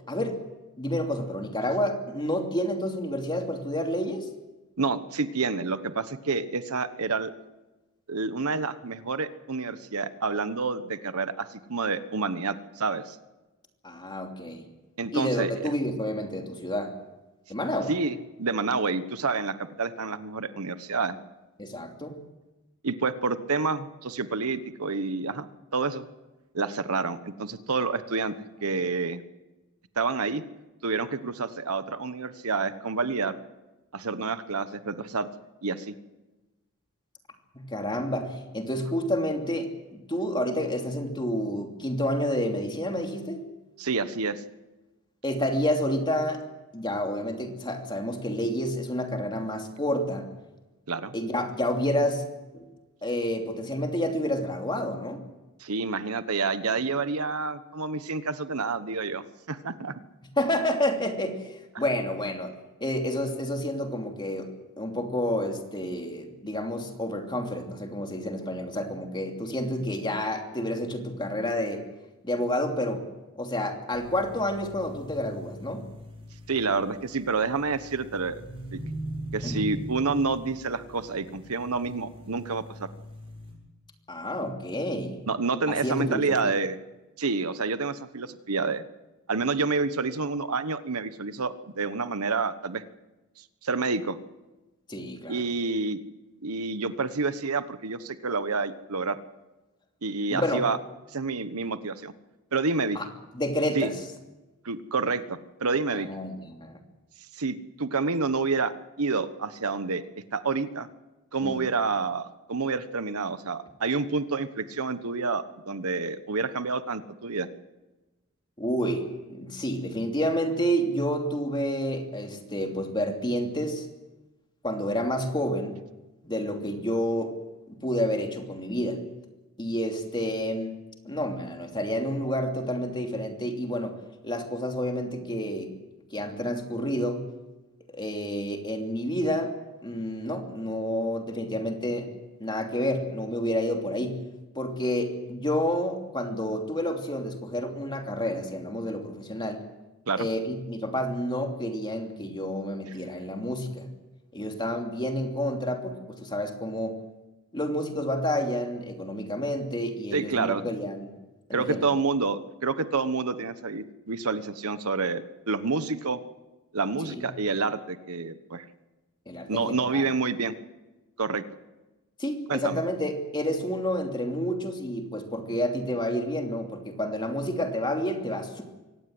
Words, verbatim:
A ver, dime una cosa, pero ¿Nicaragua no tiene entonces universidades para estudiar leyes? No, sí tiene. Lo que pasa es que esa era una de las mejores universidades, hablando de carrera así como de humanidad, ¿sabes? Ah, ok. Entonces, y de donde tú vives, obviamente, de tu ciudad. ¿De Managua? Sí, de Managua. Y tú sabes, en la capital están las mejores universidades. Exacto. Y pues por temas sociopolíticos y ajá, todo eso, la cerraron. Entonces todos los estudiantes que estaban ahí tuvieron que cruzarse a otras universidades, convalidar, hacer nuevas clases, retrasar y así. Caramba. Entonces justamente tú ahorita estás en tu quinto año de medicina, ¿me dijiste? Sí, así es. Estarías ahorita, ya obviamente sabemos que leyes es una carrera más corta. Claro. Ya, ya hubieras, eh, potencialmente ya te hubieras graduado, ¿no? Sí, imagínate, ya, ya llevaría como mis cien casos de nada, digo yo. Bueno, bueno, eh, eso, eso siendo como que un poco, este, digamos, overconfident, no sé cómo se dice en español, o sea, como que tú sientes que ya te hubieras hecho tu carrera de, de abogado, pero, o sea, al cuarto año es cuando tú te gradúas, ¿no? Sí, la verdad es que sí, pero déjame decirte, Rick, que si uno no dice las cosas y confía en uno mismo, nunca va a pasar. Ah, ok. No, no tener esa mentalidad de... Sí, o sea, yo tengo esa filosofía de... Al menos yo me visualizo en unos años y me visualizo de una manera, tal vez, ser médico. Sí, claro. Y, y yo percibo esa idea porque yo sé que la voy a lograr. Y, y así bueno, va. Esa es mi, mi motivación. Pero dime, Vic. Ah, decretas. Sí, correcto. Pero dime, Vic. Ah, si tu camino no hubiera ido hacia donde está ahorita, ¿cómo, hubiera, ¿cómo hubieras terminado? O sea, ¿hay un punto de inflexión en tu vida donde hubiera cambiado tanto tu vida? Uy, sí, definitivamente yo tuve, este, pues, vertientes cuando era más joven de lo que yo pude haber hecho con mi vida. Y este, no, man, estaría en un lugar totalmente diferente. Y bueno, las cosas obviamente que, que han transcurrido eh, en mi vida, no, no, definitivamente nada que ver, no me hubiera ido por ahí. Porque yo, cuando tuve la opción de escoger una carrera, si hablamos de lo profesional, claro. eh, mis papás no querían que yo me metiera en la música. Ellos estaban bien en contra, porque pues tú sabes cómo los músicos batallan económicamente y sí, ellos claro. no pelean. Creo que todo el mundo, creo que todo el mundo tiene esa visualización sobre los músicos, la música sí. y el arte, que pues el arte no, no viven muy bien. Correcto. Sí, Cuéntame. exactamente. Eres uno entre muchos y pues porque a ti te va a ir bien, ¿no? Porque cuando en la música te va bien, te va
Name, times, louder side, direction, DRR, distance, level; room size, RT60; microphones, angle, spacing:
voice 1, 0.1-0.4 0.8-4.3 13.8-14.7 15.1-16.9 17.5-17.9 21.6-22.2 37.5-43.4 45.2-46.4 46.7-50.3 51.1-52.3 52.5-52.7 53.0-55.2 60.4-62.5 62.8-71.9 72.2-73.1 73.4-75.8 79.4-79.7 84.1-85.2 85.7-86.5 94.9-95.4 100.3-100.6 102.9-103.1 103.3-104.0 105.9-106.8 111.4-111.7 118.6-123.9 124.6-125.8 126.2-127.4 127.7-129.0 129.6-130.8 131.0-135.7 136.1-137.3 137.9-139.6 139.8-142.1 142.4-144.2 144.5-149.6 150.2-153.9 154.3-157.0 157.5-161.2 161.5-161.8 167.0-167.2 169.3-170.1 172.2-178.6, equal, 20° left, 3 dB, 2.9 m, -29 dB
voice 2, 4.8-7.3 8.1-13.2 15.0-15.7 17.9-21.2 22.8-26.0 26.5-28.3 28.6-29.2 30.0-30.4 30.8-33.3 33.9-35.3 35.6-35.9 43.8-44.4 50.9-51.1 55.6-60.0 76.5-78.4 78.7-78.8 79.3-82.9 85.3-86.8 87.2-88.8 89.3-92.8 93.6-94.2 95.3-96.0 96.4-99.2 100.0-100.8 101.1-102.1 102.5-103.0 103.7-103.9 104.6-106.1 107.3-108.7 109.0-110.0 110.3-110.9 111.3-117.5 150.1-150.3 160.1-160.6 161.5-166.2 166.7-168.7 169.5-170.5 171.2-171.4 172.5-172.8, right 4 dB, 85° right, 12 dB, 1.2 m, -28 dB
sound 1, 73.9-83.5, right 1 dB, 25° right, 7.2 m, -41 dB
24.0 x 18.0 x 7.9 m, 1.1 s
head